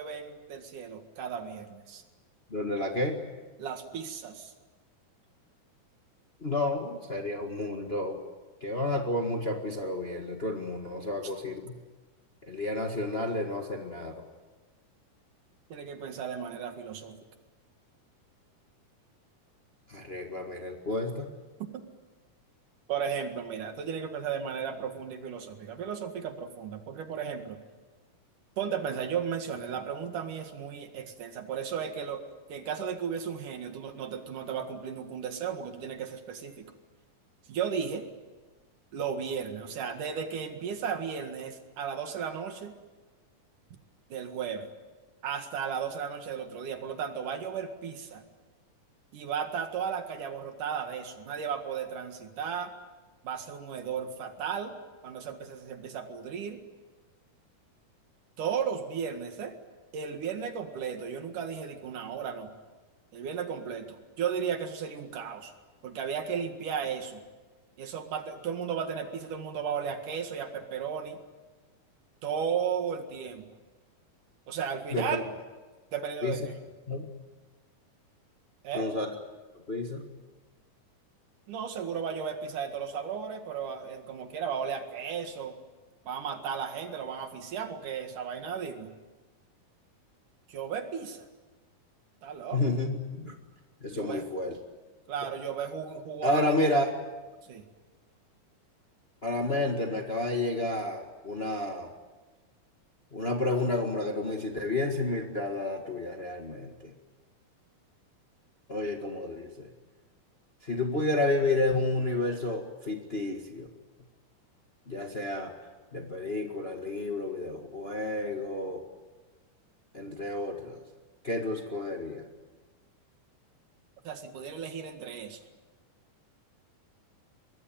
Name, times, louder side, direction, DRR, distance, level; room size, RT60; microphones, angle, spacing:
voice 1, 0.0-2.0 3.6-4.5 15.7-17.2 22.9-27.6 28.6-32.2 32.5-36.7 37.5-38.1 38.9-42.8 44.1-44.7 45.2-48.2 49.1-52.7 53.2-54.8 55.0-56.6 58.4-59.5 59.9-62.5 63.1-65.5 65.8-67.2 67.8-71.2 72.2-73.5 74.5-75.2 75.9-76.5 78.6-78.9 81.5-85.6 86.1-88.9 90.5-91.2 92.2-92.6 93.9-94.3 95.1-96.6 97.5-97.6 124.1-125.4, right 7 dB, 75° right, 6 dB, 3.4 m, -35 dB
voice 2, 2.5-3.2 6.4-8.2 8.6-11.7 12.5-14.1 19.9-21.3 74.9-75.2 76.2-76.4 76.9-77.1 78.7-79.1 79.7-80.1 92.5-92.9 93.2-93.4 93.8-94.6 96.2-96.9 99.2-101.9 103.1-106.9 108.7-109.7 110.6-113.7 114.9-115.5 115.9-118.8 119.9-120.8 121.2-122.2, left 2 dB, 25° left, 3 dB, 1.4 m, -30 dB
24.0 x 21.0 x 9.4 m, 1.3 s
omnidirectional pair, 3.7 m